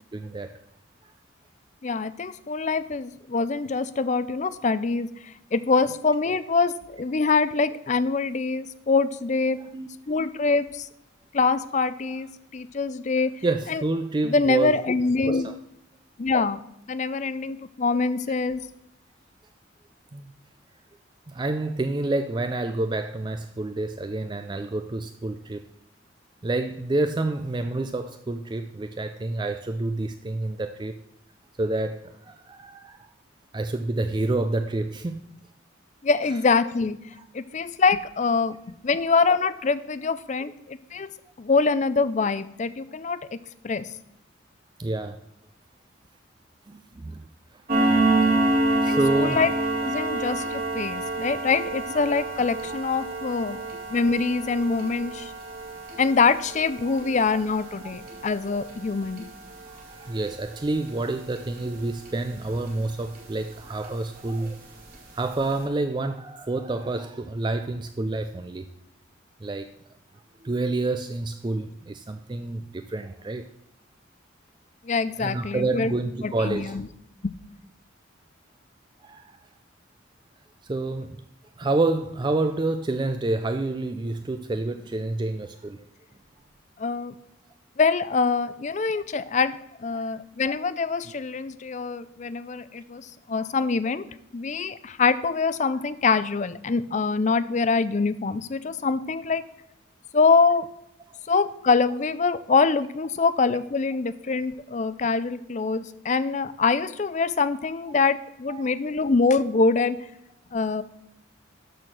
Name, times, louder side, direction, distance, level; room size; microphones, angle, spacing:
voice 1, 0.1-0.6 1.0-1.1 9.6-9.9 13.4-14.7 15.2-15.6 17.1-17.2 20.1-20.3 21.3-25.6 26.4-31.0 31.6-33.1 33.5-35.3 37.2-37.3 38.9-39.0 44.8-45.2 46.7-47.3 47.5-47.6 48.8-49.4 50.0-50.2 53.5-53.6 56.9-57.0 58.4-58.5 59.7-64.6 65.1-68.7 69.4-69.7 70.4-73.5 75.2-76.8 79.0-79.4 80.6-81.2 81.6-85.8 89.9-90.1 101.1-101.2 108.5-108.7, right 2 dB, 25° right, 0.4 m, -28 dB
voice 2, 1.8-9.6 10.1-10.9 11.3-13.3 13.7-13.8 14.2-15.5 16.2-16.6 16.9-18.6 36.0-37.0 37.3-41.1 41.4-43.2 43.6-43.9 48.6-49.5 49.8-53.6 53.9-55.3 56.0-59.2 74.8-75.9 76.2-76.9 77.2-77.3 86.8-87.1 87.8-94.0 94.3-99.4 100.1-100.7 101.3-110.0 110.5-110.8, left 4 dB, 35° left, 0.4 m, -24 dB
sound 1, 47.7-62.8 63.2-63.4 63.8-63.9 64.4-64.5 64.9-65.0 65.3-65.5, right 2 dB, 45° right, 2.1 m, -28 dB
12.5 x 4.4 x 6.2 m
head